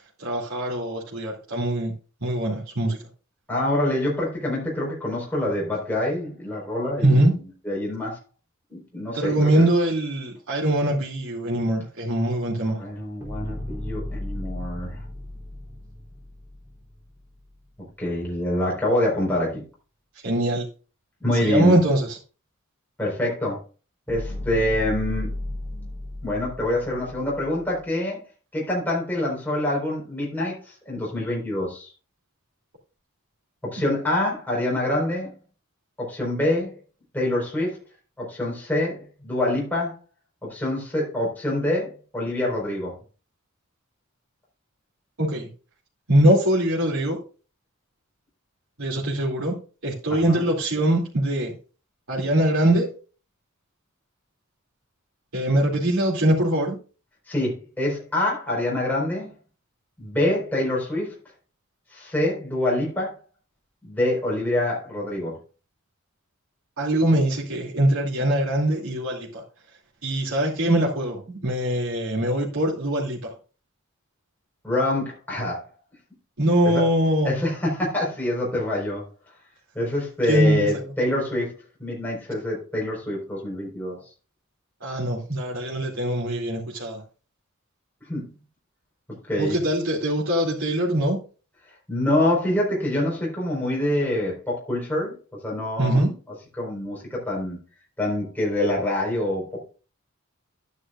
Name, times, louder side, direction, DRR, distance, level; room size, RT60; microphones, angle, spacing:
voice 1, 0.2-1.9 2.2-3.0 7.0-7.3 9.1-12.8 20.2-20.7 21.4-22.1 45.2-45.5 46.1-47.2 48.8-49.5 49.8-51.5 52.1-52.9 55.3-56.7 66.8-69.3 70.0-73.3 76.4-77.4 80.3-80.7 84.8-87.0 89.4-91.2 95.8-96.1, right 1 dB, 85° right, -5 dB, 2.7 m, -22 dB
voice 2, 3.5-8.2 8.7-9.6 12.8-15.0 18.0-19.6 21.2-21.8 23.0-23.6 24.1-25.3 26.2-28.2 28.5-31.9 33.6-35.3 36.0-36.7 37.1-37.8 38.2-39.9 40.4-42.9 50.1-50.4 57.3-59.3 60.0-61.1 61.9-63.1 63.8-65.4 74.6-75.6 76.6-76.8 77.2-79.0 79.7-81.5 81.8-84.0 88.1-88.3 89.3-89.6 91.9-95.1 95.4-96.1 96.5-97.6 98.0-99.7, left 1 dB, 10° left, -4 dB, 4.6 m, -26 dB
sound 1, 13.2-17.5 24.1-27.8, left 1 dB, 15° right, 3.4 m, -34 dB
11.0 x 9.9 x 2.5 m, 0.35 s
head